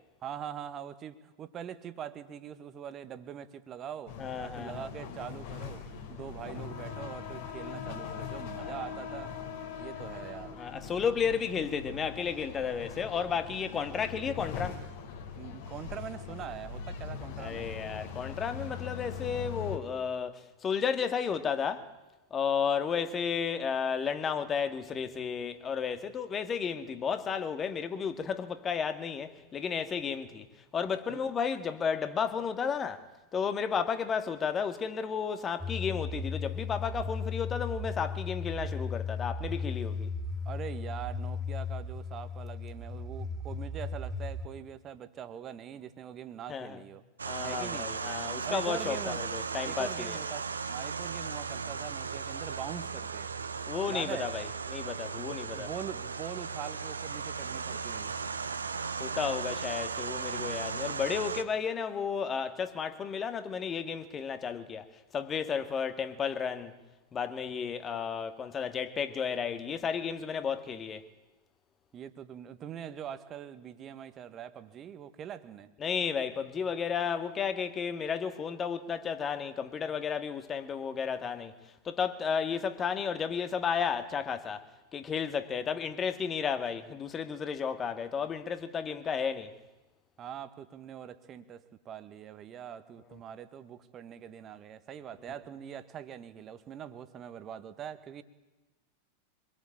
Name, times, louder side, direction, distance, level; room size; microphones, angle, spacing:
voice 1, 0.2-9.3 9.8-10.6 15.4-17.7 31.1-31.2 40.5-47.0 47.4-47.9 48.4-49.2 49.6-53.3 53.9-54.3 55.2-58.1 71.9-75.7 90.2-98.2, right 9 dB, 30° right, 1.8 m, -43 dB
sound 1, 4.1-19.8, left 7 dB, 50° left, 3.9 m, -41 dB
voice 2, 4.2-4.9 8.6-8.9 10.6-14.8 17.4-21.9 22.3-30.5 30.7-33.1 33.3-40.1 46.5-46.8 47.3-50.2 53.7-55.7 59.0-64.9 65.1-66.7 67.1-71.0 75.8-81.6 81.8-89.5, left 6 dB, 25° left, 2.0 m, -33 dB
sound 2, 35.6-44.5, left 4 dB, 10° right, 3.0 m, -36 dB
sound 3, 47.2-61.4, right 5 dB, 75° right, 1.3 m, -36 dB
26.0 x 21.5 x 8.8 m
figure-of-eight pair, 90°, 0 cm